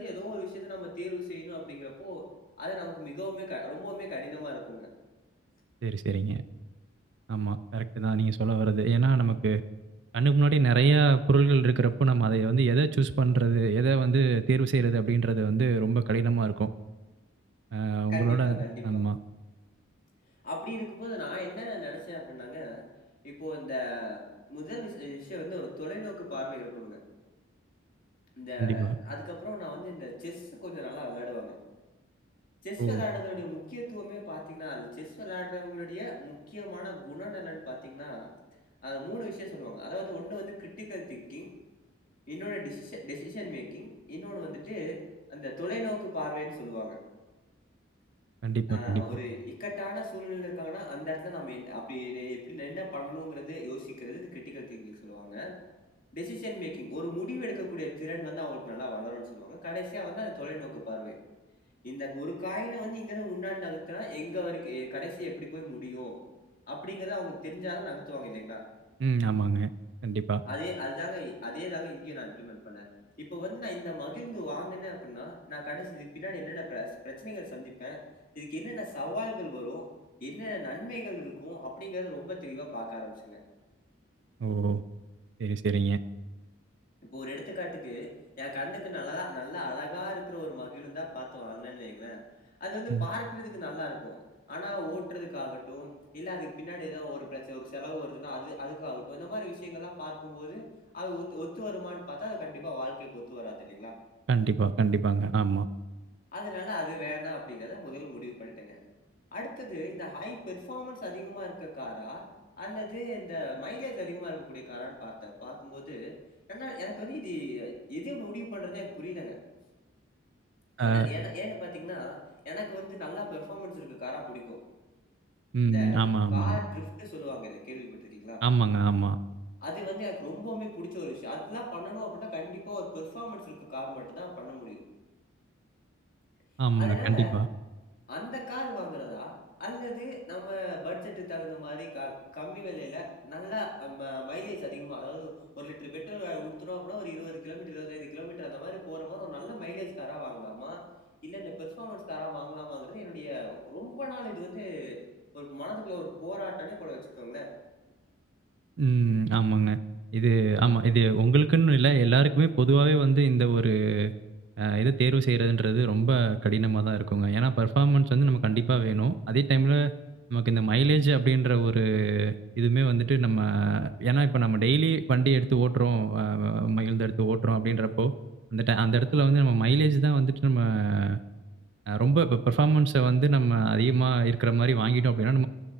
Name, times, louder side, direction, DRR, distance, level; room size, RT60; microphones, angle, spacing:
voice 1, 0.0-2.2 2.6-4.9 18.1-19.0 20.4-22.8 23.2-27.0 28.4-31.6 32.6-38.3 38.8-41.5 42.3-47.0 48.7-55.5 56.1-61.1 61.8-66.2 66.7-68.6 70.4-72.9 73.2-78.0 78.3-79.9 80.2-83.4 87.1-88.1 88.4-92.2 92.6-94.2 94.5-100.7 100.9-103.9 106.3-108.8 109.3-112.3 112.6-116.1 116.5-119.4 120.8-122.2 122.4-124.6 125.6-126.0 126.3-128.4 129.6-134.8 136.8-137.3 138.1-139.3 139.6-150.8 151.2-155.0 155.3-157.5, left 1 dB, 45° left, -2 dB, 2.2 m, -38 dB
voice 2, 5.8-6.4 7.3-9.6 10.1-16.7 17.7-18.6 18.8-19.2 28.6-28.9 32.8-33.0 48.4-49.0 69.0-69.7 70.0-70.4 84.4-84.8 85.4-86.0 92.9-93.1 104.3-105.7 120.8-121.1 125.5-126.6 128.4-129.2 136.6-137.5 158.8-159.8 160.1-164.1 164.6-169.9 170.3-178.1 178.5-181.2 181.9-185.5, right 5 dB, 60° right, 13 dB, 0.4 m, -24 dB
20.5 x 7.1 x 2.6 m, 1.2 s
head